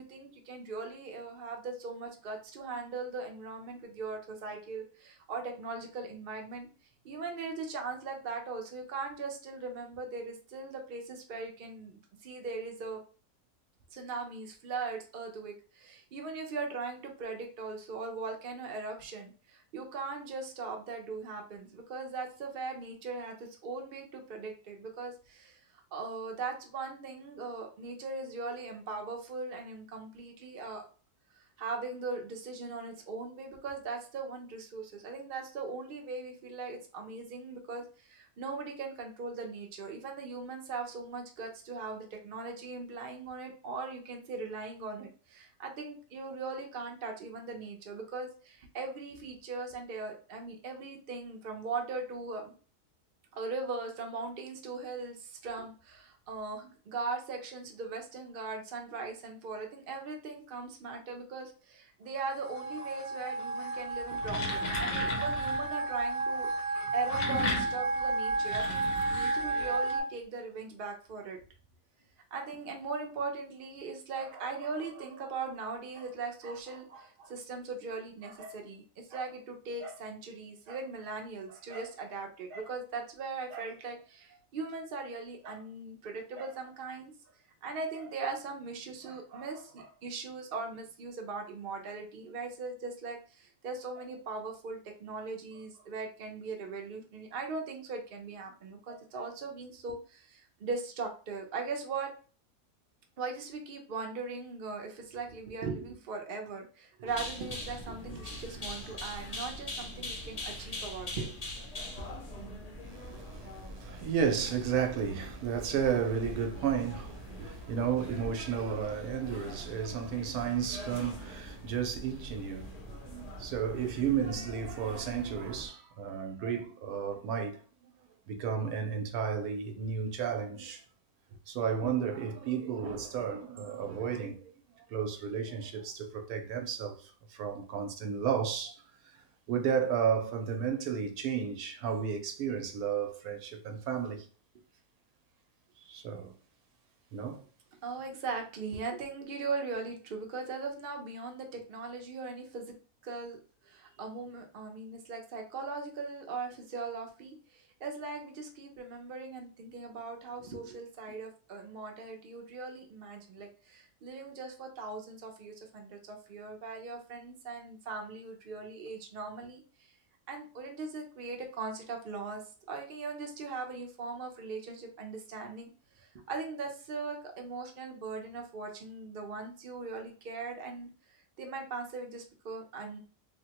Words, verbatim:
you think you can really uh, have the so much guts to handle the environment with your societal or technological environment? Even there is a chance like that also, you can't just still remember, there is still the places where you can see there is a tsunamis, floods, earthquake. Even if you are trying to predict also or volcano eruption, you can't just stop that do happens, because that's the where nature has its own way to predict it. Because uh, that's one thing, uh, nature is really powerful and in completely uh, having the decision on its own way, because that's the one resources. I think that's the only way we feel like it's amazing, because nobody can control the nature. Even the humans have so much guts to have the technology implying on it, or you can say relying on it. I think you really can't touch even the nature, because every features and uh, I mean everything from water to uh, uh, rivers, from mountains to hills, from uh, guard sections to the western guard, sunrise and fall. I think everything comes matter, because they are the only ways where human can live in prosperity. I mean, even human are trying to erupt or disturb to the nature. I think nature will really take the revenge back for it. I think, and more importantly, it's like I really think about nowadays. It's like social systems are really necessary. It's like it would take centuries, even millennials, to just adapt it, because that's where I felt like humans are really unpredictable some kinds. And I think there are some issues, mis issues or misuse about immortality, where it's just like there's so many powerful technologies where it can be a revolutionary. I don't think so. It can be happen, because it's also been so destructive. I guess what why just we keep wondering uh, if it's like we are living forever, rather than it's like something we just want to add, not just something we can achieve about it. Yes, exactly. That's a really good point. You know, emotional uh, endurance is something science can just engineer. So, if humans live for centuries, uh, grief uh, might become an entirely new challenge. So, I wonder if people will start uh, avoiding close relationships to protect themselves from constant loss. Would that uh, fundamentally change how we experience love, friendship, and family? So, no? Oh, exactly. I think you are really true, because as of now, beyond the technology or any physical a moment, I mean, it's like psychological or physiology. It's like we just keep remembering and thinking about how social side of uh, mortality would really imagine, like living just for thousands of years of hundreds of years, while your friends and family would really age normally. And wouldn't this uh, create a concept of loss, or you can even just to have a new form of relationship understanding? I think that's the like, emotional burden of watching the ones you really cared, and they might pass away just because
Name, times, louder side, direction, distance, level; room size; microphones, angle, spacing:
voice 1, 0.0-6.7 7.0-13.0 13.9-25.6 25.9-30.8 31.6-52.6 53.3-71.4 72.3-87.1 87.6-102.1 103.2-111.5 147.8-152.7 153.0-153.4 153.6-169.9 170.3-172.4 172.7-175.7 176.0-183.0, right 4 dB, 50° right, 0.6 m, -39 dB
sound 1, 62.2-70.0, right 3 dB, 90° left, 1.5 m, -32 dB
sound 2, 64.0-65.7 66.8-69.9, left 2 dB, 60° left, 0.9 m, -36 dB
sound 3, 107.1-125.7, left 1 dB, 40° left, 0.6 m, -43 dB
voice 2, 112.8-127.6 128.3-130.8 131.5-138.8 139.1-144.3 145.8-146.3 147.1-147.4, right 7 dB, 85° right, 1.1 m, -33 dB
3.4 x 2.1 x 2.8 m
omnidirectional pair, 1.5 m